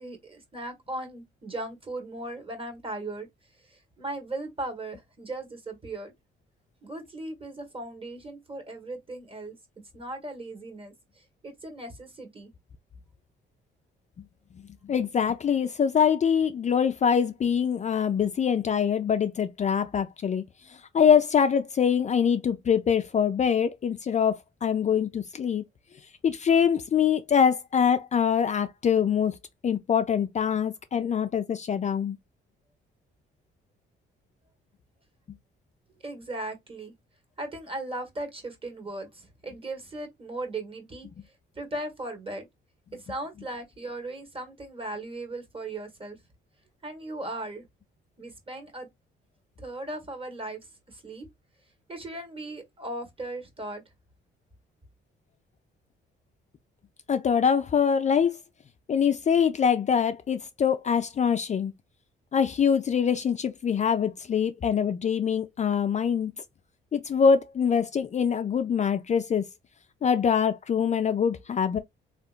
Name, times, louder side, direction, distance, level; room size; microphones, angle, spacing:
voice 1, 0.0-3.3 3.6-6.1 6.8-9.6 9.9-12.5 36.0-36.9 37.4-42.5 42.9-46.2 46.8-47.6 48.2-48.9 49.6-51.2 51.9-53.8, right 2 dB, 30° right, 1.5 m, -37 dB
voice 2, 14.9-20.4 20.7-25.6 26.2-29.4 29.6-32.2 57.1-58.4 58.9-61.7 62.3-66.3 66.9-69.4 70.0-71.8, left 7 dB, 35° left, 0.4 m, -24 dB
3.5 x 2.8 x 2.4 m
cardioid pair, 90°, 20 cm